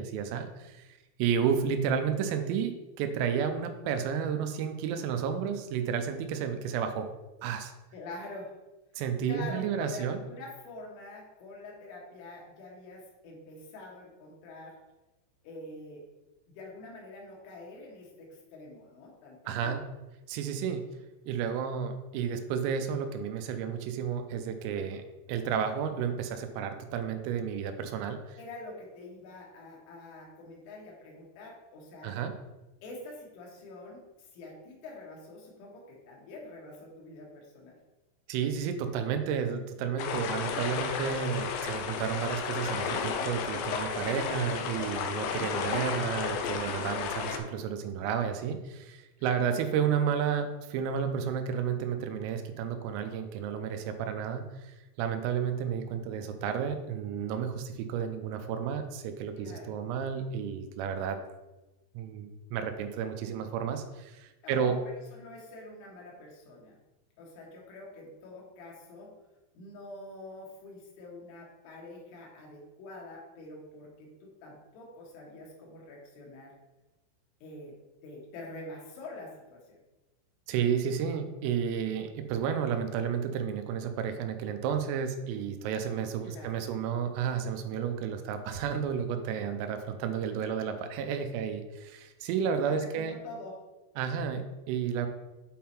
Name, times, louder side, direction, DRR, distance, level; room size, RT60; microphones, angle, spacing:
voice 1, 0.0-7.1 7.4-7.7 9.0-10.2 19.5-19.9 20.3-20.8 21.3-25.0 25.3-28.4 32.0-32.3 38.3-61.2 62.0-64.8 80.5-93.1 94.0-95.1, right 7 dB, 85° right, 7 dB, 3.2 m, -32 dB
voice 2, 7.9-8.6 9.3-14.8 15.4-16.0 16.5-19.9 28.4-32.2 32.8-37.8 49.2-49.3 59.4-59.8 64.4-64.8 65.1-66.8 67.2-69.1 69.6-76.5 77.4-77.8 78.0-79.8 86.2-86.8 92.8-93.6, left 2 dB, 75° left, -1 dB, 3.6 m, -46 dB
sound 1, 40.0-47.4, left 6 dB, 90° left, 2.5 m, -33 dB
8.4 x 3.7 x 4.4 m, 1.1 s
omnidirectional pair, 5.9 m